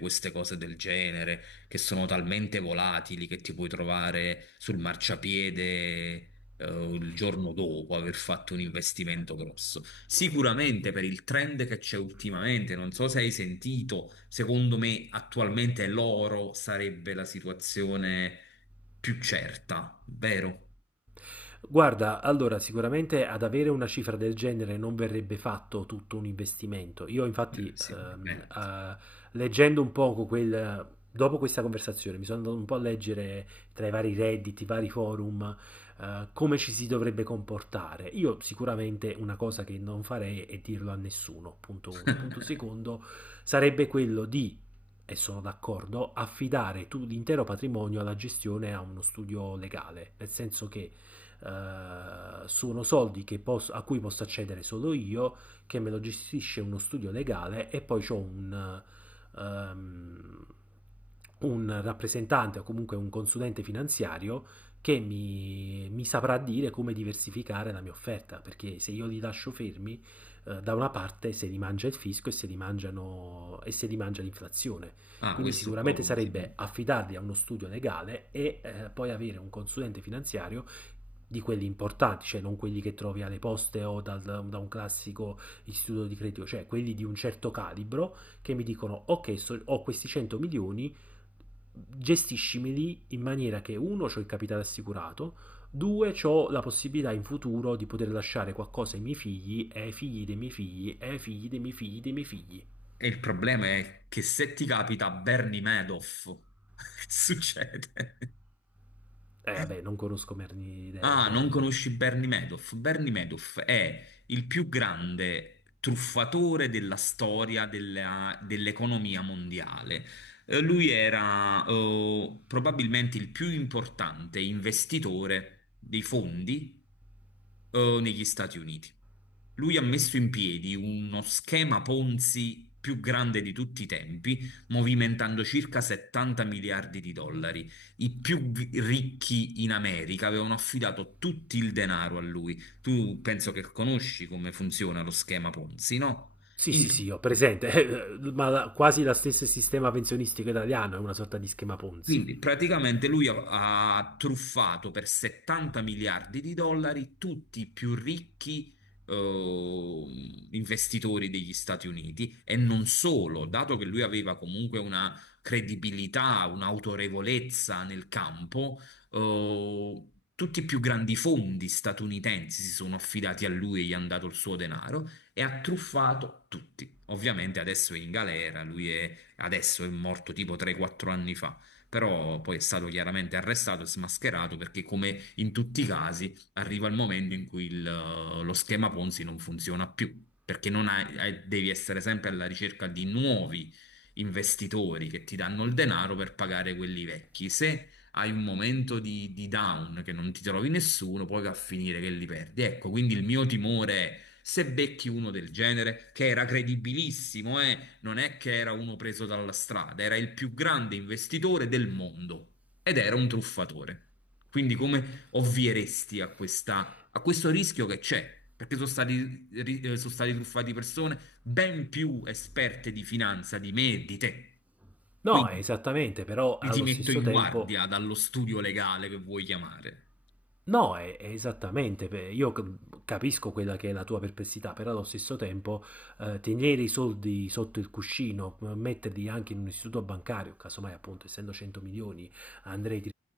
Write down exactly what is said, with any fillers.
queste cose del genere, che sono talmente volatili che ti puoi trovare sul marciapiede eh, il giorno dopo aver fatto un investimento grosso. Sicuramente per il trend che c'è ultimamente, non so se hai sentito, secondo me attualmente l'oro sarebbe la situazione più certa, vero? Guarda, allora sicuramente ad avere una cifra del genere non verrebbe fatto tutto un investimento. Io Eh, infatti, ehm, Sicuramente. eh, leggendo un poco quel, dopo questa conversazione, mi sono andato un po' a leggere tra i vari Reddit, i vari forum, eh, come ci si dovrebbe comportare. Io sicuramente una cosa che non farei è dirlo a nessuno, punto uno. Punto secondo, sarebbe quello di, e sono d'accordo, affidare tu l'intero patrimonio alla gestione a uno studio legale, nel senso che eh, sono soldi che pos- a cui posso accedere solo io, che me lo gestisce uno studio legale e poi c'ho un, ehm, un rappresentante o comunque un consulente finanziario che mi, mi saprà dire come diversificare la mia offerta, perché se io li lascio fermi, eh, da una parte se li mangia il fisco e se li mangiano e se li mangia l'inflazione. Ah, Quindi questo è sicuramente poco sì. sarebbe affidarli a uno studio legale e eh, poi avere un consulente finanziario di quelli importanti, cioè non quelli che trovi alle poste o dal- da un classico istituto di credito, cioè quelli di un certo calibro che mi dicono ok, so- ho questi cento milioni, gestiscimeli in maniera che uno, c'ho il capitale assicurato, due, c'ho la possibilità in futuro di poter lasciare qualcosa ai miei figli e ai figli dei miei figli e ai figli dei miei figli dei miei figli. E il problema è che se ti capita Bernie Madoff, che succede? Eh vabbè, non conosco Bernie, eh, Ah, non Bernie. conosci Bernie Madoff? Bernie Madoff è il più grande truffatore della storia della- dell'economia mondiale. Eh, lui era eh, probabilmente il più importante investitore dei fondi eh, negli Stati Uniti. Lui ha messo in piedi uno schema Ponzi più grande di tutti i tempi, movimentando circa settanta miliardi di dollari. I più vi- ricchi in America avevano affidato tutto il denaro a lui. Tu penso che conosci come funziona lo schema Ponzi, no? Sì, In sì, sì, ho presente, eh, ma la- quasi lo stesso sistema pensionistico italiano è una sorta di schema Ponzi. Quindi praticamente lui ha, ha truffato per settanta miliardi di dollari tutti i più ricchi eh, investitori degli Stati Uniti e non solo, dato che lui aveva comunque una credibilità, un'autorevolezza nel campo, eh, tutti i più grandi fondi statunitensi si sono affidati a lui e gli hanno dato il suo denaro e ha truffato tutti. Ovviamente adesso è in galera, lui è adesso è morto tipo tre quattro anni fa, però poi è stato chiaramente arrestato e smascherato perché come in tutti i casi arriva il momento in cui il, eh, lo schema Ponzi non funziona più, perché non hai- hai- devi essere sempre alla ricerca di nuovi investitori che ti danno il denaro per pagare quelli vecchi. Se hai un momento di, di down che non ti trovi nessuno, poi va a finire che li perdi. Ecco, quindi il mio timore è se becchi uno del genere, che era credibilissimo, eh, non è che era uno preso dalla strada, era il più grande investitore del mondo ed era un truffatore. Quindi come ovvieresti a questa, a questo rischio che c'è? Perché sono stati, ri- eh, sono stati truffati persone ben più esperte di finanza di me e di te. No, Quindi esattamente, però mi ti allo metto stesso in tempo. guardia dallo studio legale che vuoi chiamare. No, è, è esattamente, beh, io c- capisco quella che è la tua perplessità, però allo stesso tempo eh, tenere i soldi sotto il cuscino, m- metterli anche in un istituto bancario, casomai appunto essendo cento milioni, andrei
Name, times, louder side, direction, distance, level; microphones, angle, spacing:
voice 1, 0.0-6.3 6.6-18.5 19.0-20.6 27.5-28.5 41.9-42.5 75.2-76.5 103.0-106.4 106.8-108.1 109.5-109.7 111.0-115.5 115.8-125.5 125.8-126.8 127.7-128.9 129.6-146.3 146.7-147.0 152.1-158.7 159.1-170.1 170.4-212.5 212.9-214.0 214.5-224.5 225.3-225.5 226.6-230.0, left 3 dB, 55° left, 5.0 m, -30 dB
voice 2, 21.2-42.1 42.5-44.6 45.1-60.4 61.4-80.9 81.3-90.9 91.7-102.6 109.5-111.3 146.6-152.2 225.2-227.7 230.7-232.8 233.1-243.1, right 1 dB, 10° right, 2.8 m, -32 dB
head